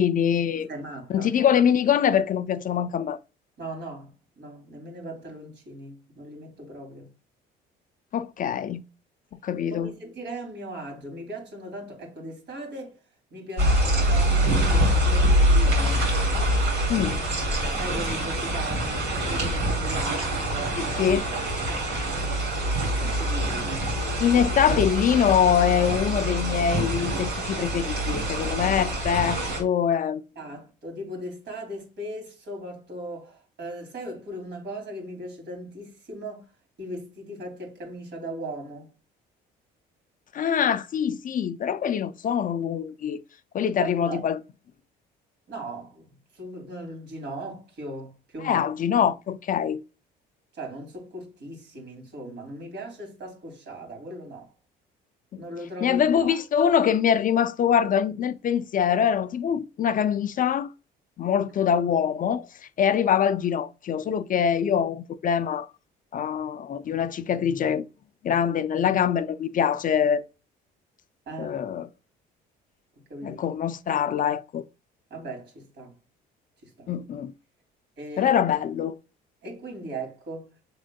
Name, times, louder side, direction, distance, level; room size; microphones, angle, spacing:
voice 1, 0.0-0.7 1.1-3.2 8.1-8.8 9.4-9.9 16.9-17.2 20.8-21.2 24.2-30.2 40.3-43.2 43.5-44.4 48.4-49.8 55.3-55.4 55.8-60.7 61.2-62.5 62.8-65.7 66.1-67.8 68.2-70.2 71.4-71.9 73.2-74.6 76.9-77.3 78.2-79.0, left 8 dB, 45° left, 0.4 m, -24 dB
voice 2, 0.7-1.5 3.6-7.1 9.7-13.0 13.3-16.0 17.8-21.2 21.7-21.9 23.0-23.9 30.4-36.4 36.8-38.9 43.8-44.2 45.5-48.7 49.0-49.1 50.5-54.5 55.4-56.4 71.3-71.6 73.1-73.4 75.1-76.0 76.6-76.9 78.0-78.3 79.4-80.5, right 1 dB, 60° right, 2.6 m, -38 dB
sound 1, 13.6-29.6, equal, 90° right, 2.5 m, -25 dB
6.6 x 3.6 x 2.2 m
supercardioid pair, 75°, 20 cm